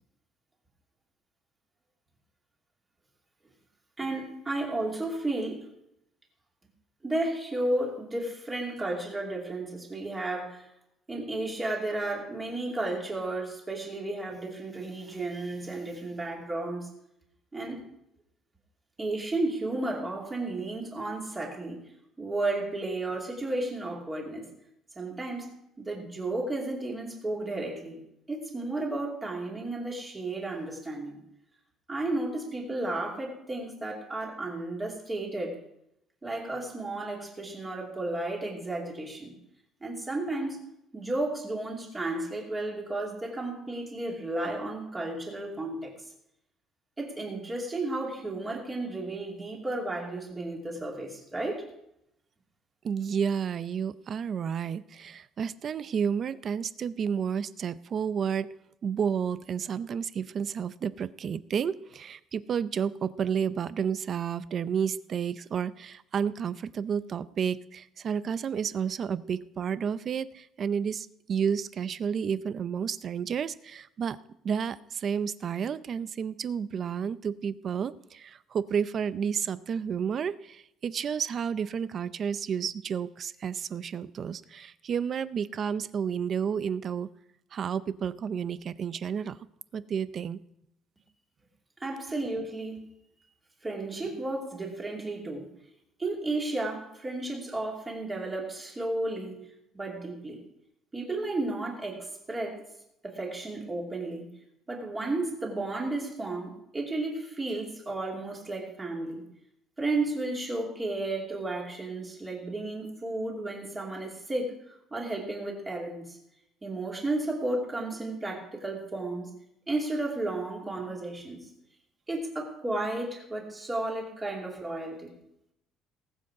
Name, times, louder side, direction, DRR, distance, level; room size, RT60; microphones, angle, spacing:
voice 1, 4.0-5.7 7.0-10.7 11.1-16.9 17.5-17.8 19.0-21.8 22.2-24.4 25.0-25.5 25.8-28.0 28.3-31.2 31.9-35.6 36.2-39.3 39.8-40.6 40.9-45.9 47.0-51.7 91.8-92.8 93.6-95.5 96.0-99.4 99.7-100.4 100.9-102.6 103.0-104.3 104.7-109.2 109.8-116.2 116.6-119.3 119.7-121.4 122.1-125.1, right 2 dB, 15° right, -2 dB, 2.7 m, -33 dB
voice 2, 52.8-58.5 58.8-74.2 74.4-87.1 87.5-89.4 89.7-90.4, right 7 dB, 30° right, 15 dB, 0.5 m, -31 dB
19.0 x 7.7 x 4.8 m, 0.80 s
cardioid pair, 175°, 0 cm